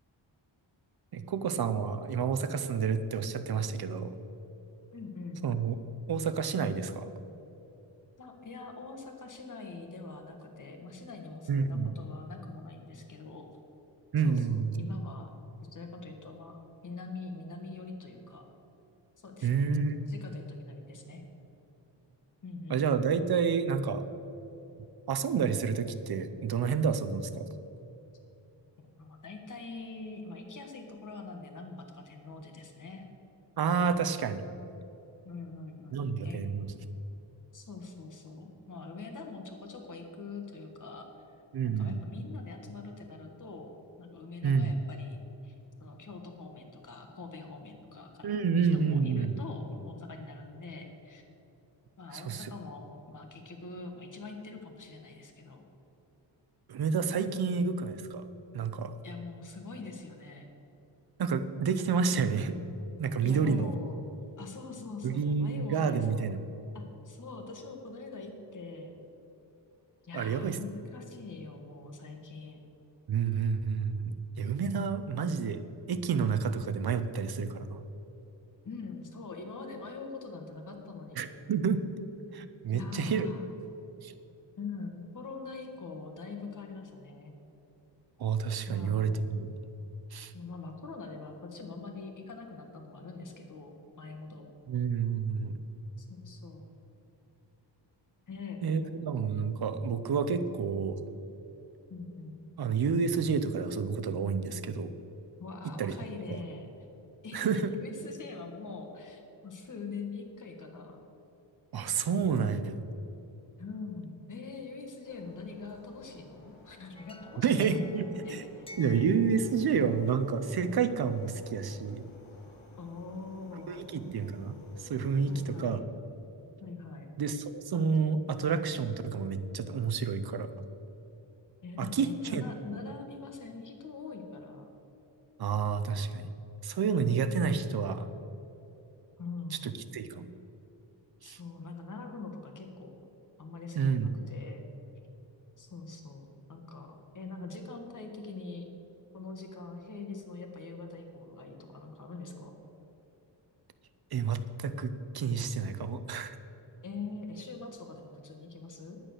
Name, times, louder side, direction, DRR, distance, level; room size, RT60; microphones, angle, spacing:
voice 1, 1.1-4.1 5.4-5.8 6.1-7.1 11.5-12.0 14.1-14.8 19.4-20.0 22.7-24.0 25.1-27.5 33.6-34.4 35.9-36.7 41.5-42.0 44.4-44.7 48.2-49.4 52.1-52.5 56.7-58.2 58.5-58.9 61.2-62.6 63.0-63.7 65.0-66.4 70.1-70.6 73.1-75.6 75.9-77.8 81.2-81.8 82.3-83.3 84.0-84.1 88.2-89.5 90.1-90.3 94.7-95.6 98.6-101.0 102.6-104.9 105.8-105.9 106.3-106.4 107.3-107.7 111.7-112.8 117.4-118.4 118.8-122.1 123.7-125.8 127.2-130.5 131.8-132.4 135.4-136.3 136.6-138.1 139.6-140.3 141.2-141.4 143.8-144.2 154.1-156.4, right 6 dB, 55° right, 11 dB, 0.7 m, -29 dB
voice 2, 4.9-5.4 8.2-13.5 14.2-15.3 15.7-18.5 19.2-21.2 22.4-22.8 28.8-33.0 35.2-36.4 37.5-41.1 41.6-43.7 44.0-45.2 45.4-45.5 45.8-51.2 52.0-55.6 57.3-57.7 59.0-60.5 62.2-62.3 63.2-64.0 64.4-66.3 66.7-68.9 70.0-72.6 78.6-81.4 82.7-83.4 84.6-87.3 88.7-89.1 90.2-94.5 96.0-96.7 98.3-99.0 101.9-102.4 105.4-106.7 107.2-111.0 113.6-117.8 118.1-118.7 122.8-123.9 125.3-125.8 126.6-127.1 131.6-134.7 139.2-139.7 141.2-142.9 143.4-144.6 145.6-148.6 149.1-152.6 156.8-159.0, left 4 dB, 40° left, 3 dB, 1.5 m, -43 dB
sound 1, 115.0-125.6, left 2 dB, 80° left, 1.6 m, -56 dB
sound 2, 116.9-122.6, left 2 dB, 15° left, 0.5 m, -53 dB
10.5 x 9.0 x 6.4 m, 3.0 s
wide cardioid pair, 170°, 46 cm